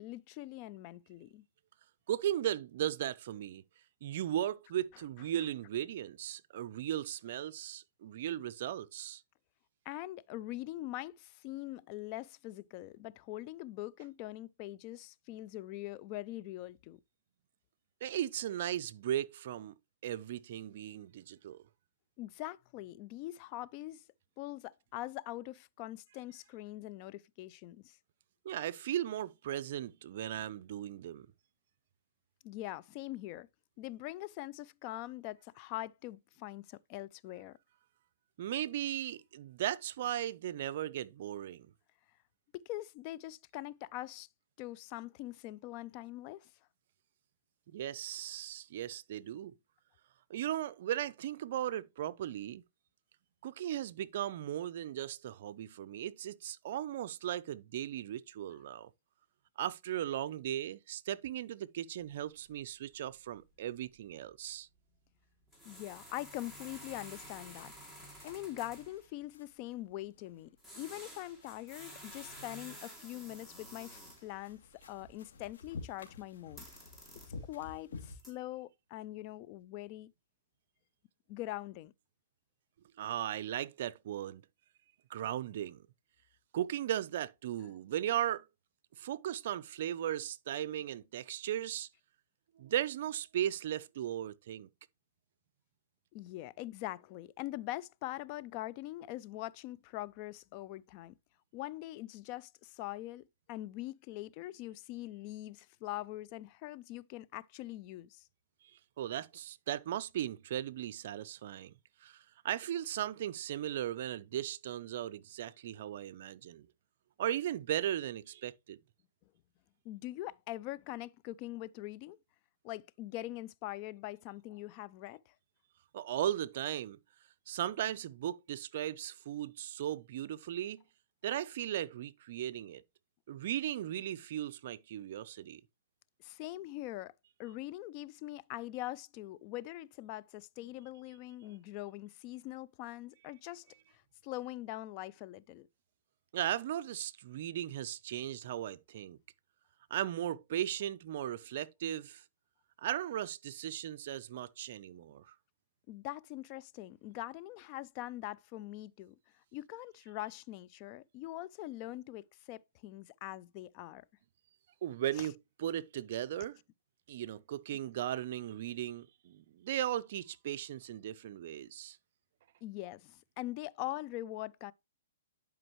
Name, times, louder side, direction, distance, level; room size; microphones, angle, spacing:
voice 1, 0.0-1.4 9.9-17.0 22.2-24.0 24.4-28.0 32.4-33.5 33.8-37.6 42.5-44.3 44.6-46.5 65.6-74.6 74.9-76.6 77.4-80.1 81.3-81.9 96.1-101.1 101.5-108.3 119.8-122.2 122.6-125.3 136.2-137.1 137.4-145.7 155.9-159.2 159.5-164.1 165.2-165.3 172.6-174.7, left 16 dB, 35° left, 0.4 m, -43 dB
voice 2, 2.1-3.6 4.0-9.2 18.0-19.7 20.0-21.6 28.4-31.3 38.4-41.7 47.7-49.5 50.3-52.6 53.4-58.9 59.6-64.7 83.0-84.4 85.1-85.8 86.5-88.5 89.0-91.9 92.6-94.7 109.0-111.7 112.0-116.7 117.2-118.8 125.9-127.0 127.5-130.8 131.2-132.8 133.3-135.6 146.3-149.2 149.9-152.2 152.8-155.3 164.8-165.3 165.6-166.6 167.1-172.0, right 11 dB, 55° right, 0.5 m, -37 dB
sound 1, 62.0-62.1 62.4-62.7 62.9-63.1 63.4-63.5 63.8-64.0 65.5-69.1 70.6-74.4 74.7-76.1 76.4-77.6 78.0-78.3, equal, 5° left, 2.5 m, -52 dB
sound 2, 67.0-78.2, left 4 dB, 65° left, 2.6 m, -52 dB
11.0 x 5.0 x 3.0 m
hypercardioid pair, 150°, 0 cm